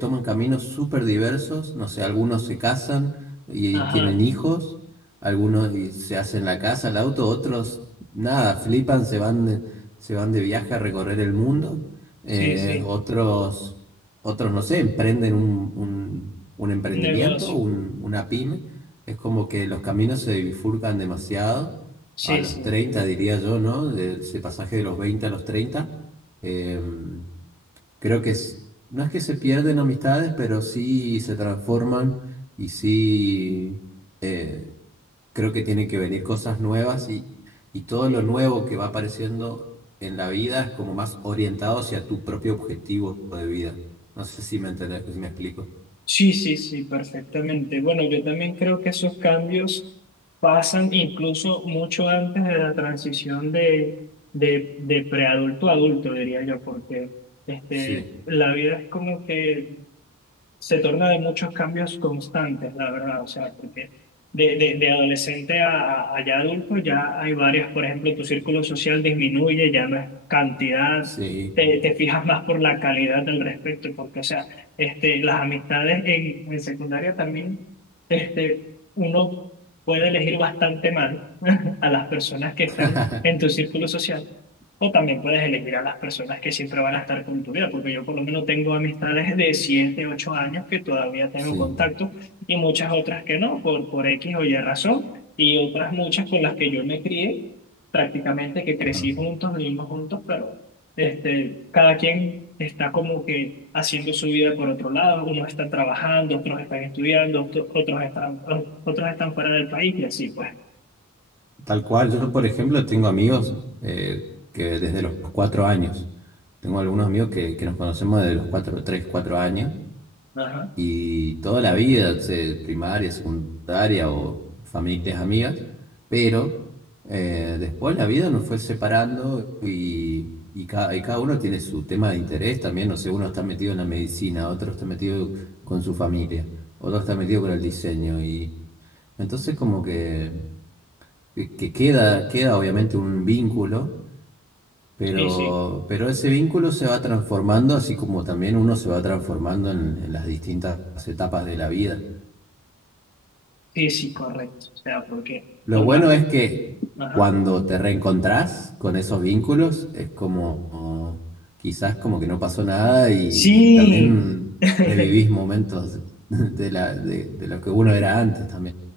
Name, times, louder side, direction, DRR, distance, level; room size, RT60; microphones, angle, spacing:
voice 1, 0.0-3.1 3.5-4.7 5.2-7.7 8.1-9.6 10.0-11.8 12.2-13.7 14.2-16.3 16.6-18.6 19.1-21.7 22.2-25.9 26.4-27.2 28.0-28.5 28.9-32.1 32.6-33.8 34.2-34.7 35.4-37.2 37.7-39.6 40.0-43.8 44.2-45.7 57.7-58.1 71.2-71.5 82.8-83.2 91.5-91.7 98.9-99.1 111.7-114.2 114.5-116.0 116.6-119.7 120.8-124.4 124.7-125.6 126.1-126.5 127.0-130.3 130.5-135.3 135.6-136.4 136.8-138.5 139.2-140.4 141.4-143.9 145.0-152.0 155.7-156.6 157.2-161.2 161.6-164.4 164.9-166.0 166.3-168.7, right 1 dB, 15° right, 3 dB, 3.4 m, -22 dB
voice 2, 3.7-4.1 12.3-12.9 16.9-17.5 22.2-22.7 46.1-49.8 50.4-53.9 54.3-57.1 57.5-59.8 60.6-63.9 64.3-71.1 71.6-74.5 74.8-77.6 78.1-78.6 79.0-79.4 79.9-83.0 83.2-84.3 84.8-92.1 92.5-95.1 95.4-97.4 97.9-100.5 101.0-110.5 120.4-120.7 145.1-145.6 153.8-154.5 154.9-155.4 155.7-156.0 157.0-157.2 163.3-164.2 164.6-165.1 167.9-168.0, left 2 dB, 45° left, 6 dB, 2.4 m, -22 dB
28.0 x 27.0 x 6.6 m, 0.68 s
head